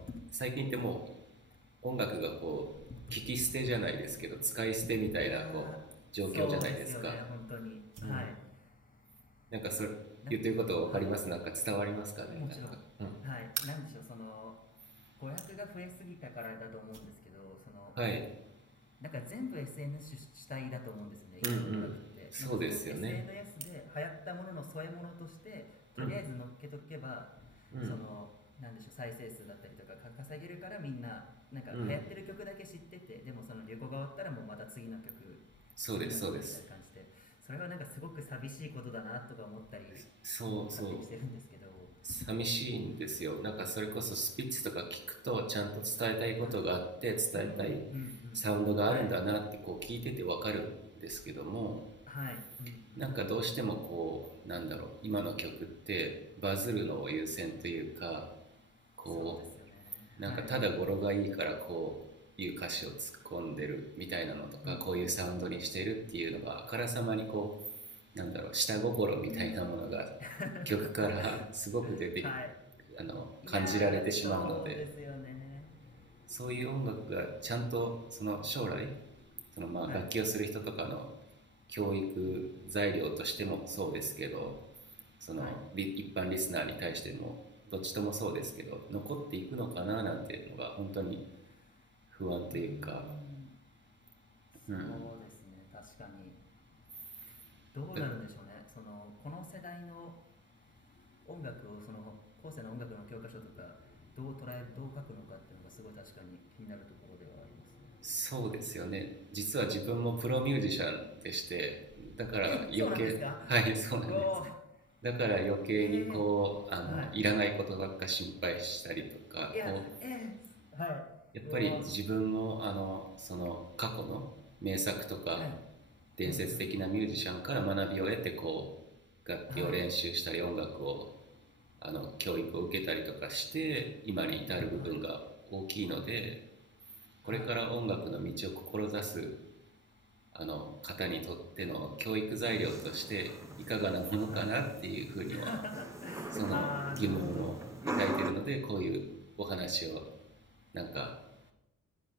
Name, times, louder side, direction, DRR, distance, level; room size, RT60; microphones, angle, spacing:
voice 1, 0.4-1.0 1.8-2.7 3.1-5.6 6.1-6.7 7.0-7.1 8.0-8.3 9.5-9.9 10.3-12.4 13.0-13.1 18.0-18.2 21.4-21.9 22.3-23.2 26.0-26.1 27.7-28.0 31.7-32.0 35.8-36.6 40.2-41.0 42.0-47.8 48.3-51.8 52.9-58.2 59.0-59.4 60.2-61.9 62.4-67.5 68.1-70.1 70.7-72.2 72.9-74.8 76.3-77.9 78.2-78.9 79.6-81.1 81.7-84.5 85.2-87.3 87.7-91.2 92.2-93.0 94.7-95.0 97.9-98.0 108.0-111.0 111.2-113.1 113.5-114.2 115.0-119.0 119.3-119.8 121.5-124.2 124.6-125.4 126.2-128.7 129.3-131.0 131.8-135.2 135.5-136.4 137.2-139.3 140.3-143.3 143.7-145.5 146.3-146.7 147.0-147.5 147.9-149.0 149.4-150.0 150.7-151.1, right 3 dB, 35° right, 5 dB, 1.5 m, -35 dB
voice 2, 5.2-5.8 6.3-8.3 10.2-10.4 10.9-11.1 12.3-12.7 13.2-14.5 15.2-17.1 17.3-17.9 19.0-20.2 20.5-21.9 22.2-22.8 23.0-25.6 26.0-26.5 26.9-27.2 27.9-28.3 28.6-29.5 30.3-31.2 31.5-32.5 33.1-35.4 36.0-36.8 37.5-40.0 40.5-40.7 40.9-41.4 41.6-41.8 46.4-46.6 47.3-48.4 48.9-49.1 52.1-52.8 59.2-59.3 60.2-60.5 64.6-65.1 69.2-70.7 71.2-71.5 71.8-72.5 73.4-75.7 79.9-80.0 82.3-82.7 85.4-85.6 92.5-93.5 94.7-96.3 97.7-100.1 101.3-102.1 102.4-103.2 103.6-103.7 104.2-106.8 107.2-107.3 112.5-113.5 114.1-114.5 115.8-116.2 116.8-117.1 119.5-120.4 120.7-121.0 121.4-121.8 125.4-125.5 126.2-126.8 129.5-129.8 134.8-134.9 137.3-137.5 144.3-144.4 145.3-146.2 146.5-147.5 150.9-151.1, left 3 dB, 25° left, 5 dB, 1.1 m, -42 dB
sound 1, 5.2-24.3, right 6 dB, 85° right, 1.6 m, -52 dB
sound 2, 142.4-148.3, right 1 dB, 10° right, 0.8 m, -41 dB
10.5 x 9.9 x 3.9 m, 0.85 s
wide cardioid pair, 150°, 31 cm